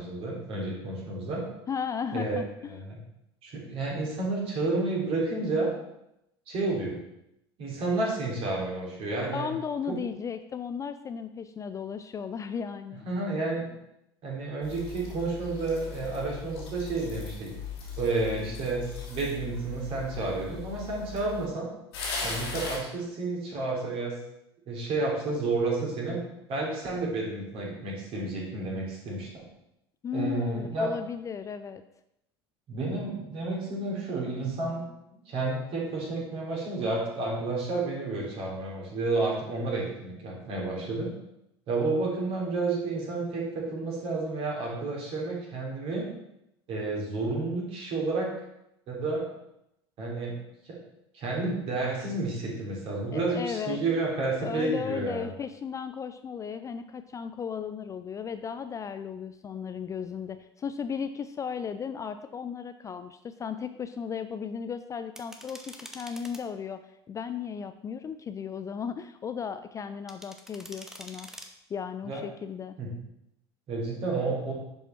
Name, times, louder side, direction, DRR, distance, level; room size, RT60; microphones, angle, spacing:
voice 1, 0.0-1.5 2.1-2.4 2.7-3.0 3.4-5.7 6.5-7.0 7.6-9.5 9.9-10.0 13.0-13.7 14.2-17.5 18.0-21.7 22.2-24.2 24.7-26.2 26.5-29.4 30.1-30.9 32.7-34.8 35.3-41.1 41.7-46.1 46.7-48.3 48.9-49.3 50.0-50.3 50.7-50.8 51.1-55.3 72.1-72.2 72.8-72.9 73.7-74.5, right 3 dB, 45° right, -3 dB, 3.5 m, -30 dB
voice 2, 1.7-2.8 9.3-13.0 30.0-31.8 53.1-53.8 54.4-71.3 71.7-72.8, left 7 dB, 20° left, 11 dB, 0.4 m, -35 dB
sound 1, 14.6-21.4 21.9-22.8, left 4 dB, 65° left, 2.8 m, -38 dB
sound 2, 65.2-66.4 70.1-71.5, equal, 5° right, 1.1 m, -46 dB
10.5 x 5.4 x 4.4 m, 0.82 s
figure-of-eight pair, 70°, 14 cm